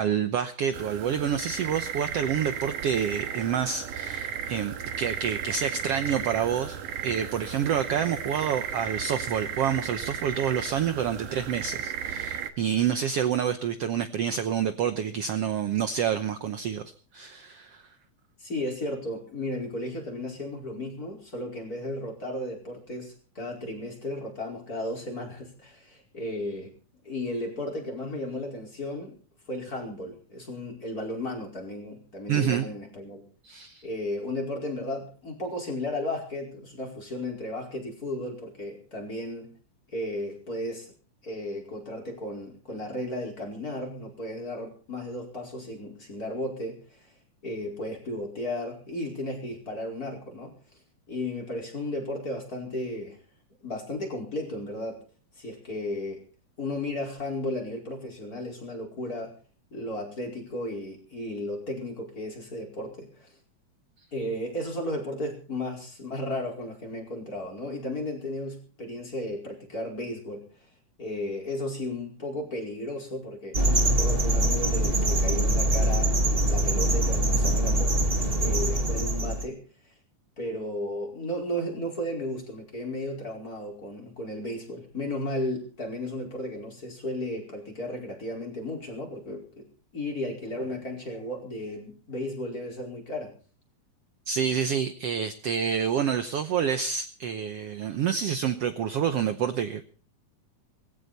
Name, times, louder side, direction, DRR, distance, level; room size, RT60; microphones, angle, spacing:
voice 1, 0.0-16.8 17.1-17.8 32.3-32.7 33.4-33.8 94.3-99.8, right 8 dB, 65° right, 9 dB, 1.7 m, -28 dB
sound 1, 0.7-12.5, right 8 dB, 85° right, 2.9 m, -35 dB
voice 2, 18.4-26.7 27.0-29.2 29.5-33.2 33.8-39.5 39.9-40.9 41.2-47.1 47.4-50.5 51.1-53.2 53.6-55.0 55.4-56.2 56.6-59.3 59.7-63.3 64.1-70.5 71.0-73.6 73.8-76.2 76.5-78.0 78.4-79.6 80.4-89.7 89.9-93.3, left 1 dB, 25° left, 1 dB, 5.3 m, -34 dB
sound 2, 73.5-79.5, right 1 dB, 20° right, 1.8 m, -23 dB
19.5 x 16.5 x 4.2 m, 0.40 s
omnidirectional pair, 3.6 m